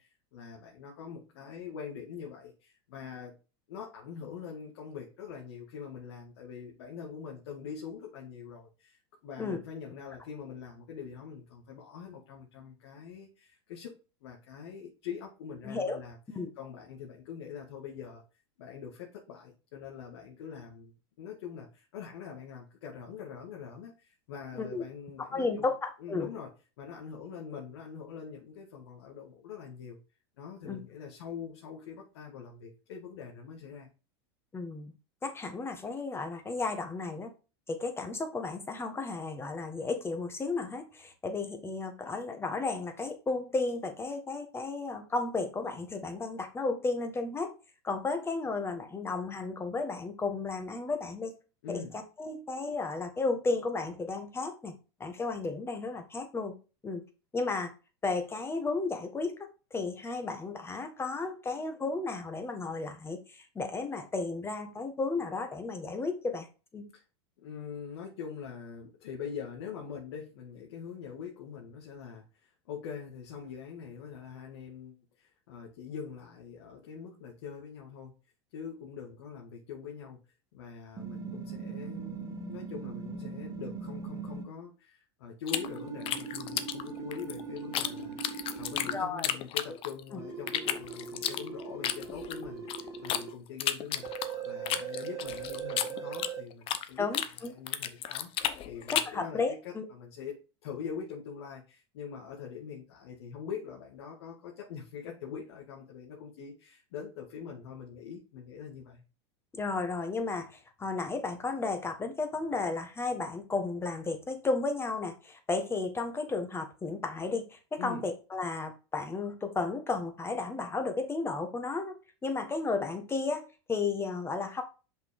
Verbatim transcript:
là bạn nó có một cái quan điểm như vậy và nó ảnh hưởng lên công việc rất là nhiều khi mà mình làm. Tại vì bản thân của mình từng đi xuống rất là nhiều rồi và Ừm. mình phải nhận ra là khi mà mình làm một cái điều gì đó mình còn phải bỏ hết một trăm phần trăm cái cái sức và cái trí óc của mình ra Mình để hiểu. mình làm. Ừm. Còn bạn thì bạn cứ nghĩ là thôi bây giờ bạn được phép thất bại, cho nên là bạn cứ làm, nói chung là nói thẳng ra là bạn làm cứ cà rỡn, cà rỡn, cà rỡn á, và Ừm, bạn hổng bạn có áp nghiêm dụng túc á. ừm, Ừm. đúng rồi, và nó ảnh hưởng lên mình, nó ảnh hưởng lên những cái phần còn lại của đội ngũ rất là nhiều. Đó, thì mình Ừm. nghĩ là sau sau khi bắt tay vào làm việc cái vấn đề nó mới xảy ra. Ừm, chắc hẳn là cái, gọi là, cái giai đoạn này á, thì cái cảm xúc của bạn sẽ hông có hề, gọi là, dễ chịu một xíu nào hết. Tại vì thì, ờ, cỏ là rõ ràng là cái ưu tiên về cái cái cái, ơ, công việc của bạn thì bạn đang đặt nó ưu tiên lên trên hết. Còn với cái người mà bạn đồng hành cùng với bạn, cùng làm ăn với bạn đi, thì Ừm. chắc cái cái, gọi là, cái ưu tiên của bạn thì đang khác nè, bạn cái quan điểm đang rất là khác luôn. Ừm, nhưng mà về cái hướng giải quyết á, thì hai bạn đã có cái hướng nào để mà ngồi lại để mà tìm ra cái hướng nào đó để mà giải quyết chưa bạn? Ừm. Ừm, nói chung là thì bây giờ nếu mà mình đi, mình nghĩ cái hướng giải quyết của mình nó sẽ là ô kê, thì xong dự án này có thể là hai anh em, ờ, chỉ dừng lại ở cái mức là chơi với nhau thôi, chứ cũng đừng có làm việc chung với nhau. Và mình cũng sẽ nói chung là mình cũng sẽ đừng không không không có, ờ, chú ý về vấn đề đó nữa, mình sẽ không có chú ý về cái vấn đề là, ờ, bên này thắng Rồi, hay mình chỉ tập trung, ừm. ơ, trong cái việc là mình chơi bóng rổ, bạn chơi tốt với mình, và mình cùng chơi game với mình, và bạn đã giúp mình ở những thời điểm khó thì mình cũng sẽ giúp Đúng, bạn ừm. ở những thời điểm khó. Thì mình Rất là nghĩ đó hợp là lý, cái cách ừm. mà mình sẽ thử giải quyết trong tương lai. Nhưng mà ở thời điểm hiện tại thì hông biết là bạn đó có có chấp nhận cái cách giải quyết đó hay không, tại vì nó cũng chỉ đến từ phía mình thôi, mình nghĩ mình nghĩ là như vậy. Rồi, rồi, nhưng mà hồi nãy bạn có đề cập đến cái vấn đề là hai bạn cùng làm việc với chung với nhau nè. Vậy thì trong cái trường hợp hiện tại đi, cái công Ừm. việc là bạn t vẫn cần phải đảm bảo được cái tiến độ của nó đó, nhưng mà cái người bạn kia á thì, ờ, gọi là, không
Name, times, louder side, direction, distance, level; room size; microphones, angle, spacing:
voice 1, 0.0-3.3 3.7-13.9 14.2-16.2 16.6-18.2 18.6-20.9 21.2-25.7 26.0-30.0 30.4-33.9 51.6-52.0 66.9-67.0 67.4-78.1 78.5-80.2 80.5-94.1 94.4-97.1 97.4-100.3 100.6-109.0 117.8-118.1, left 7 dB, 70° left, 2.0 m, -43 dB
voice 2, 15.6-16.0 16.3-16.5 24.5-24.8 25.3-26.3 30.6-30.8 34.5-34.9 35.2-37.3 37.7-47.5 47.8-51.3 51.7-51.8 52.2-56.5 56.8-57.0 57.3-57.7 58.0-66.5 66.7-66.9 88.9-89.3 97.0-97.5 98.9-99.8 109.5-122.0 122.2-124.6, left 3 dB, 15° left, 1.5 m, -33 dB
sound 1, 81.0-84.4 85.5-89.0 90.2-93.3 94.0-96.4, right 5 dB, 20° right, 1.8 m, -40 dB
Lip Smacking Sound, 85.5-87.9 88.2-90.1 90.5-93.2 93.6-96.9 97.1-99.2, left 11 dB, 40° left, 0.8 m, -32 dB
6.0 x 5.3 x 3.6 m
hypercardioid pair, 110°, 14 cm